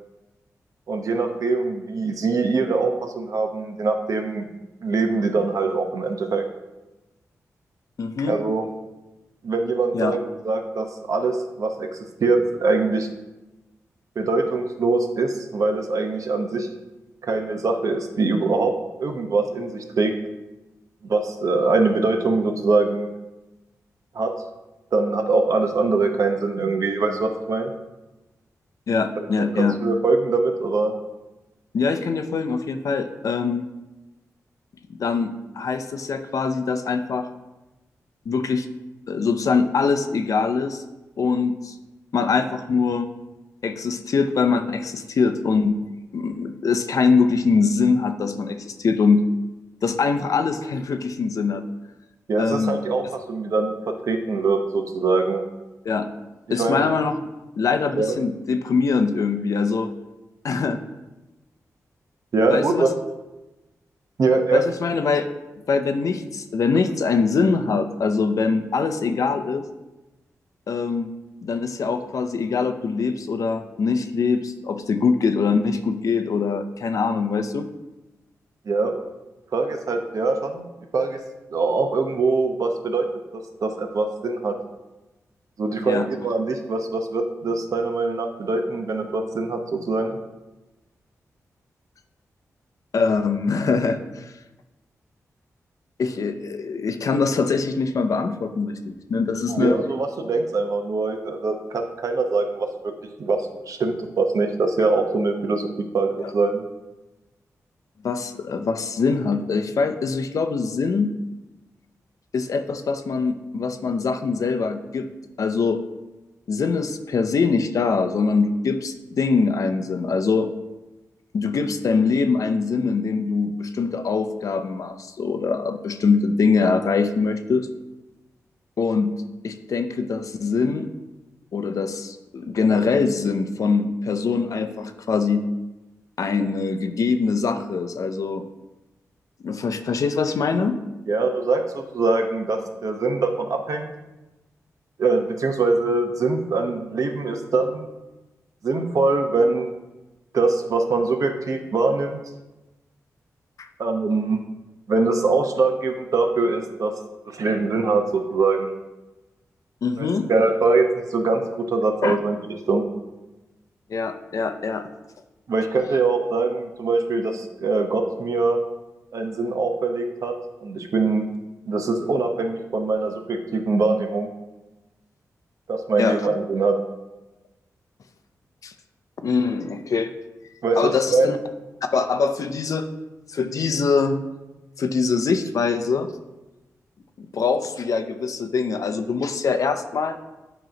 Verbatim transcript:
Und je nachdem, wie sie ihre Auffassung haben, je nachdem leben die dann halt auch im Endeffekt. Mhm. Also, wenn jemand ja. sagt, dass alles, was existiert, eigentlich bedeutungslos ist, weil es eigentlich an sich keine Sache ist, die überhaupt irgendwas in sich trägt, was eine Bedeutung sozusagen hat, dann hat auch alles andere keinen Sinn irgendwie. Weißt du, was ich meine? Ja, ja, ja. Kannst du mir folgen damit, oder? Ja, ich kann dir folgen, auf jeden Fall. Ähm, dann heißt das ja quasi, dass einfach wirklich sozusagen alles egal ist und man einfach nur existiert, weil man existiert und es keinen wirklichen Sinn hat, dass man existiert und dass einfach alles keinen wirklichen Sinn hat. Ja, es ähm, ist halt die Auffassung, die dann vertreten wird, sozusagen. Ja, ich ist meiner Meinung nach leider ein bisschen ja. deprimierend irgendwie, also ja, weißt du, was, ja, ja. weißt, was ich meine, weil, weil wenn nichts, wenn nichts einen Sinn hat, also wenn alles egal ist, ähm, dann ist ja auch quasi egal, ob du lebst oder nicht lebst, ob es dir gut geht oder nicht gut geht oder keine Ahnung, weißt du? Ja, die Frage ist halt, ja schon, die Frage ist auch irgendwo, was bedeutet, dass, dass etwas Sinn hat. So, die Frage ja. geht mal an dich, was, was wird das deiner Meinung nach bedeuten, wenn etwas Sinn hat, sozusagen? Ähm, ich, ich kann das tatsächlich nicht mal beantworten, richtig. Ne? Das ist ja, so was du denkst einfach nur, da kann keiner sagen, was wirklich, was stimmt und was nicht. Das ist ja auch so eine Philosophiefrage sein. Was, was Sinn hat. Ich weiß, also ich glaube, Sinn ist etwas, was man, was man Sachen selber gibt. Also Sinn ist per se nicht da, sondern du gibst Dingen einen Sinn. Also du gibst deinem Leben einen Sinn, indem du bestimmte Aufgaben machst oder bestimmte Dinge erreichen möchtest. Und ich denke, dass Sinn oder das generell Sinn von Personen einfach quasi eine gegebene Sache ist. Also, verstehst du, was ich meine? Ja, du sagst sozusagen, dass der Sinn davon abhängt, äh, beziehungsweise Sinn an Leben ist dann sinnvoll, wenn das, was man subjektiv wahrnimmt, ähm, wenn das ausschlaggebend dafür ist, dass das Leben Sinn hat, sozusagen. Mhm. Das war jetzt nicht so ein ganz guter Satz aus meiner Richtung. Ja, ja, ja. Weil ich könnte ja auch sagen, zum Beispiel, dass äh, Gott mir einen Sinn auferlegt hat und ich bin, das ist unabhängig von meiner subjektiven Wahrnehmung, dass mein ja. Leben einen Sinn hat. Mm, okay. Weißt aber das ist dann, aber, aber für diese, für diese, für diese Sichtweise brauchst du ja gewisse Dinge. Also du musst ja erstmal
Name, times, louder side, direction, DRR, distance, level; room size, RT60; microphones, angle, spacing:
voice 1, 0.9-4.5 4.8-6.4 8.3-8.7 9.4-13.1 14.2-16.7 17.2-20.1 21.0-23.1 24.1-24.4 24.9-27.7 29.4-30.9 52.3-55.4 56.6-56.8 58.0-58.2 62.3-62.9 64.2-64.6 78.7-79.0 79.5-80.6 80.9-81.2 81.5-83.1 83.3-84.5 85.6-90.2 99.5-102.9 103.2-105.7 105.9-106.6 141.1-143.9 145.0-147.9 148.6-149.7 150.3-152.2 153.8-154.4 154.9-156.9 157.3-158.7 160.0-162.4 162.7-162.8 165.5-168.6 169.1-170.4 170.6-171.3 171.7-174.3 175.7-176.8 180.6-181.3, right 3 dB, 65° right, 5 dB, 0.8 m, -23 dB
voice 2, 8.0-8.4 9.9-10.2 28.9-29.8 31.7-33.7 34.9-37.3 38.3-38.7 39.1-40.8 41.2-41.7 42.1-43.1 43.6-45.8 46.1-49.2 49.8-51.6 52.4-52.8 55.9-56.1 56.5-57.2 57.6-59.9 60.4-60.8 62.5-62.9 64.5-65.3 65.7-69.6 70.7-71.1 71.4-77.7 85.9-86.1 92.9-94.3 96.0-99.8 106.2-106.3 108.0-111.1 112.3-115.1 115.4-115.8 116.5-120.5 121.3-127.7 128.8-129.1 129.4-130.9 131.5-135.4 136.2-138.4 139.4-140.8 153.6-153.7 159.8-160.3 162.0-162.2 163.9-164.9 176.0-176.2 178.6-178.7 179.2-180.1 180.8-181.4 181.9-182.9 183.3-184.2 184.8-186.1 187.3-190.2, left 4 dB, 70° left, 9 dB, 0.6 m, -23 dB
9.1 x 3.0 x 5.1 m, 1.1 s
cardioid pair, 80°, 6 cm